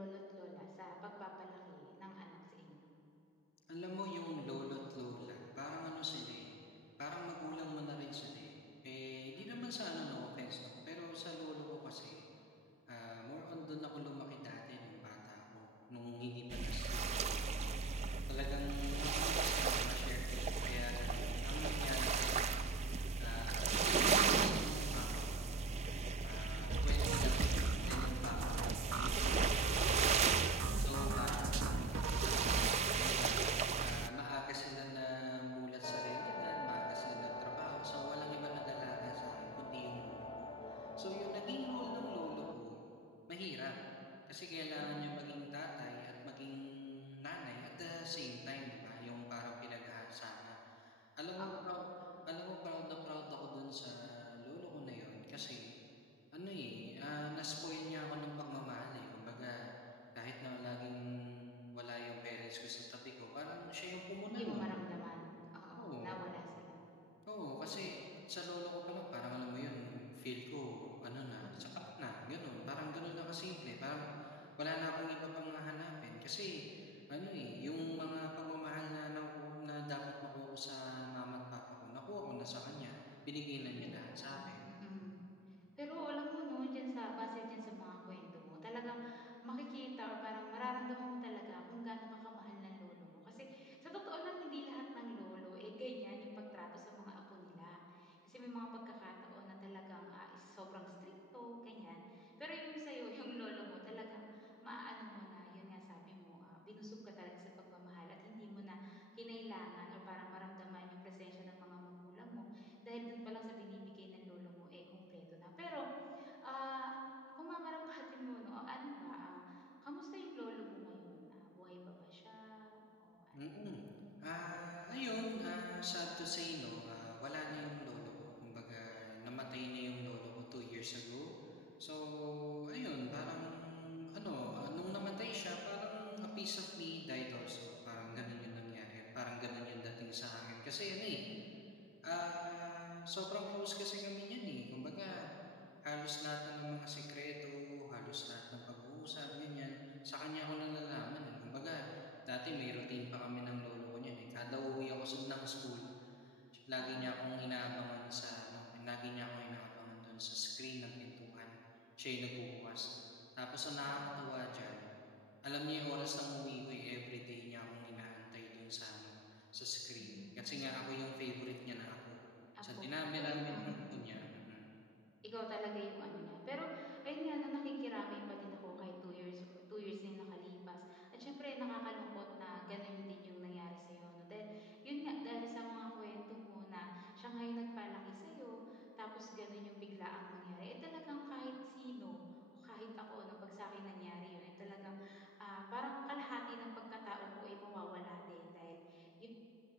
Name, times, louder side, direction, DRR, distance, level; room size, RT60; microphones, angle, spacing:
voice 1, 0.0-2.9 9.4-9.6 21.5-22.0 30.7-31.1 31.4-32.0 32.4-33.0 44.8-45.1 51.4-51.7 64.2-66.8 71.4-71.8 83.6-85.2 85.8-115.9 116.1-117.0 117.3-123.4 138.1-138.3 156.8-157.2 170.0-170.5 172.5-172.9 173.2-173.9 175.2-192.2 192.5-199.3, equal, 5° left, -2 dB, 4.0 m, -49 dB
voice 2, 3.7-6.5 7.0-8.5 8.8-12.2 12.9-17.9 18.3-22.7 23.2-25.6 26.2-31.8 32.4-42.8 43.3-43.7 44.3-55.8 56.3-59.7 60.1-64.7 65.8-66.2 67.3-71.7 72.0-84.7 123.3-123.8 124.2-141.5 142.0-145.3 145.8-156.4 156.7-161.6 162.0-162.9 163.4-164.9 165.4-172.2 172.6-174.7, left 2 dB, 45° left, -1 dB, 2.1 m, -46 dB
sound 1, 16.5-34.1, right 5 dB, 30° right, 0.5 m, -36 dB
sound 2, 26.7-32.7, right 2 dB, 70° right, 0.9 m, -37 dB
sound 3, 35.8-42.5, left 2 dB, 25° left, 0.6 m, -45 dB
21.0 x 18.5 x 8.2 m, 2.9 s
head